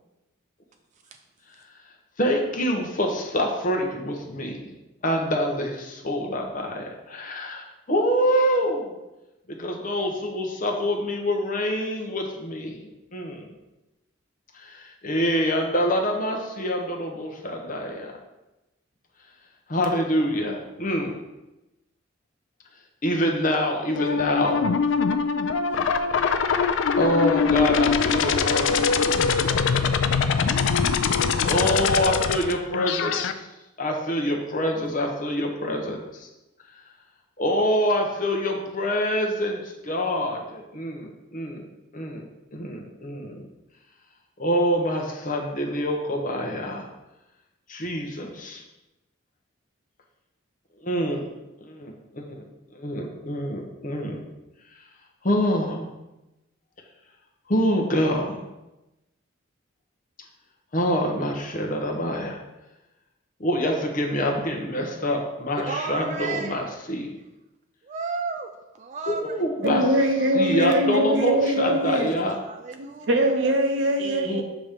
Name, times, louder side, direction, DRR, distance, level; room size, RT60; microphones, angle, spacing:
voice 1, 2.2-4.7 5.0-8.9 9.5-12.8 13.1-13.5 14.5-18.1 19.7-21.2 23.0-24.6 26.9-29.2 31.4-33.5 33.8-36.3 37.4-41.7 41.9-42.3 42.5-43.4 44.4-46.9 47.7-48.6 50.8-51.2 51.7-52.4 52.7-54.2 55.2-55.9 57.5-58.5 60.7-62.4 63.4-67.1 69.1-69.8 70.3-72.3 74.3-74.4, equal, 40° left, 1 dB, 0.9 m, -26 dB
sound 1, 24.0-33.3, left 5 dB, 70° left, 0.4 m, -23 dB
voice 2, 65.7-66.6 67.8-68.5 68.8-69.9 70.2-70.6 72.4-73.5, right 4 dB, 35° right, 5 dB, 0.3 m, -33 dB
voice 3, 69.6-72.1 72.8-74.4, right 1 dB, 65° right, 5 dB, 0.8 m, -22 dB
7.1 x 3.0 x 5.1 m, 1.0 s
head